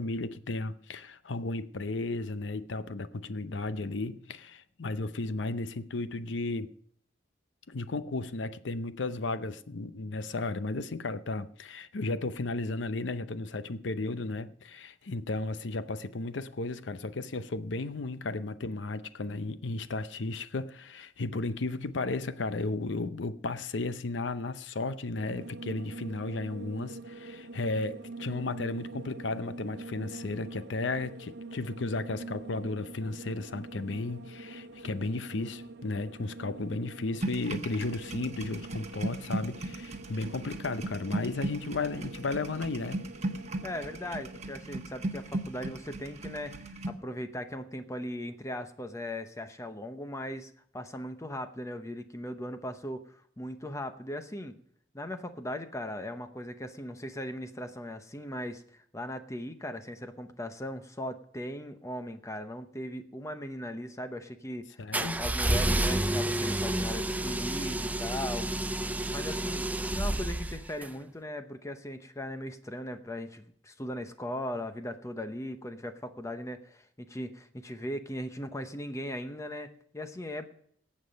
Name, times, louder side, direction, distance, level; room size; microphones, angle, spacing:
voice 1, 0.0-6.7 7.7-43.0 64.8-65.2, left 2 dB, 85° left, 0.7 m, -34 dB
sound 1, 25.2-44.5, right 3 dB, 60° right, 0.7 m, -45 dB
sound 2, 37.2-46.9, right 2 dB, 40° right, 1.2 m, -37 dB
voice 2, 43.6-54.5 54.9-68.5 69.1-69.7 70.0-80.4, left 1 dB, 15° left, 0.9 m, -38 dB
Miata Start and Stop Exterior, 64.9-70.9, right 1 dB, 10° right, 0.5 m, -30 dB
18.0 x 7.5 x 5.2 m
head